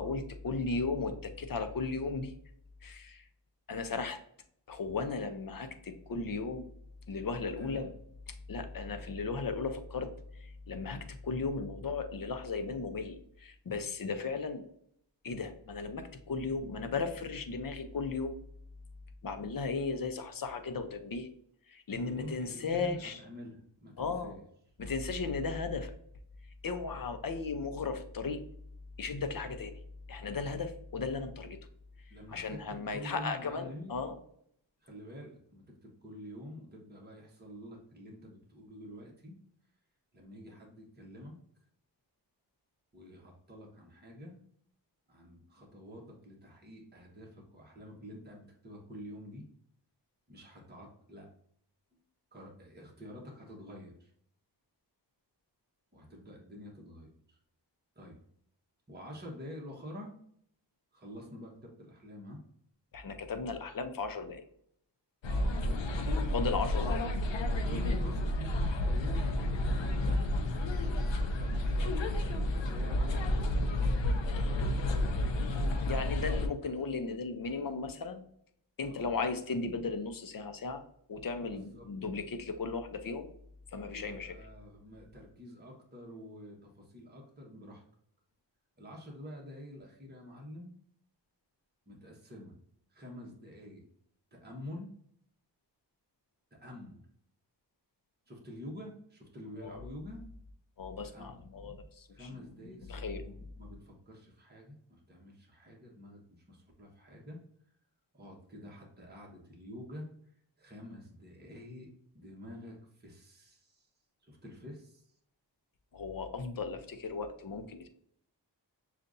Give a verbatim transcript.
قلت كل يوم واتكيت على كل يوم دي، انا سرحت. هو انا لما هكتب كل يوم للوهله الاولى، لا انا في الوهله الاولى فكرت لما هكتب كل يوم الموضوع للحظه يبان ممل، بس ده فعلا ايه ده؟ ما انا لما اكتب كل يوم، ما انا برفرش دماغي كل يوم، بعمل لها ايه زي صحصحه كده وتنبيه، لان ما تنساش اه ما تنساش ان ده هدفك. اوعى اي مغرى في الطريق يشدك لحاجه تاني، احنا ده الهدف وده اللي انا متارجته، لما عشان تكتب لما كل يوم يتحقق كمان حوالين، اه خلي بالك لما تكتب كل يوم وتبدأ بقى يحصل لك اللي انت بتقوله دلوقتي، لما يجي حد يكلمك ويعطلك عن حاجة، عن خطواتك لتحقيق أهدافك وأحلامك اللي انت قاعد بتكتبها كل يوم دي، مش هتعط لا قر- اختياراتك هتتغير وهتبدأ الدنيا تتغير. طيب، وعشر دقايق الأخرى خلصنا بقى كتابة الأحلام، ها؟ احنا كتبنا الاحلام في عشر دقايق، فاضل عشر دقايق. يعني ده اللي ممكن نقول ان ده المينيمم مثلا. انت لو عايز تدي بدل النص ساعه ساعه وتعمل بالظبط. دوبليكيت لكل واحده فيهم، فما فيش اي مشاكل. وتبقى م- تركيز أكتر وتفاصيل أكتر براحتك. العشر بقى دقايق الأخيرة يا معلم متقسمة: خمس دقايق تأمل. تأمل، شفت اليوجا؟ شفت اللي اه بيلعبوا يوجا؟ اه بسمع عن تأمل. الموضوع ده بس مش خمس دقايق متخيل. ثابتين، ما بتفكرش في حاجة، ما بتعملش حاجة، دماغك مش مسحولة في حاجة. اقعد كده حتى قعدة اليوجا، خمس دقايق دماغك فس. شفت الفس؟ هو افضل افتكر وقت ممكن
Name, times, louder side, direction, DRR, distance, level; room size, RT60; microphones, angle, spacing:
voice 1, 0.0-2.3 2.8-3.2 3.7-4.2 4.7-6.6 7.1-7.9 8.5-14.7 15.2-18.4 19.2-21.3 21.7-23.2 24.0-24.3 24.8-25.9 26.6-28.4 29.0-29.8 30.1-31.6 32.3-34.2 62.9-64.4 66.3-67.1 75.9-78.2 78.8-80.8 81.1-83.3 83.7-84.3 99.6-99.8 100.8-102.3 102.6-103.2 115.9-117.9, left 4 dB, 50° left, 8 dB, 0.7 m, -36 dB
voice 2, 7.6-7.9 22.0-24.4 32.1-34.0 34.8-39.4 40.1-41.4 42.9-44.4 45.1-49.4 50.3-51.3 51.9-52.0 52.3-54.1 55.9-57.4 57.9-58.2 58.9-60.2 60.9-62.4 65.3-66.7 67.7-70.4 70.8-75.1 78.9-79.1 81.5-81.9 83.9-87.8 88.8-90.7 91.9-92.5 92.9-93.8 94.3-94.9 96.5-97.0 98.3-100.2 101.0-101.5 102.1-106.2 106.5-107.4 108.1-110.1 110.6-113.9 114.2-115.1, left 1 dB, 25° right, -2 dB, 1.2 m, -48 dB
sound 1, 65.2-76.5, left 1 dB, 85° left, 0.6 m, -30 dB
6.6 x 2.5 x 2.6 m, 0.68 s
wide cardioid pair, 65°, 43 cm